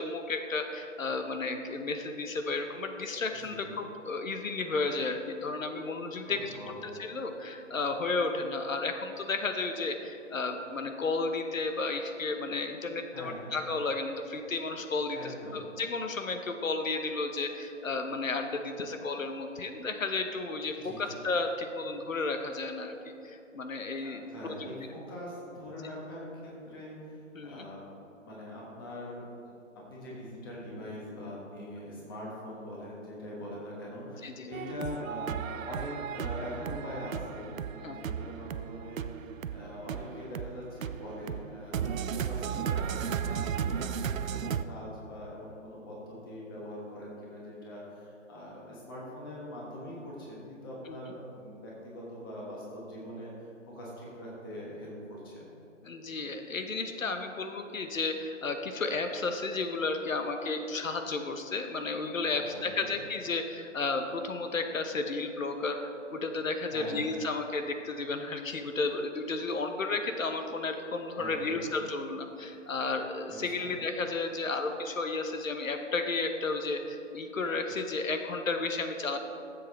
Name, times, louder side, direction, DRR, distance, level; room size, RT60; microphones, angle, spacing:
voice 1, 0.0-24.7 27.4-27.7 34.2-34.5 37.8-38.1 50.9-51.0 55.8-65.8 66.1-79.2, left 3 dB, 90° left, 6 dB, 1.0 m, -33 dB
voice 2, 3.4-3.7 6.3-7.0 13.1-13.6 15.1-15.6 20.8-21.0 24.0-27.9 28.2-29.3 29.9-55.4 62.5-62.9 66.7-67.0 71.2-71.7 73.3-73.7, left 1 dB, 15° left, -5 dB, 1.4 m, -42 dB
sound 1, 34.5-44.6, right 8 dB, 85° right, 0.5 m, -35 dB
13.5 x 7.6 x 3.2 m, 2.8 s
hypercardioid pair, 165°, 39 cm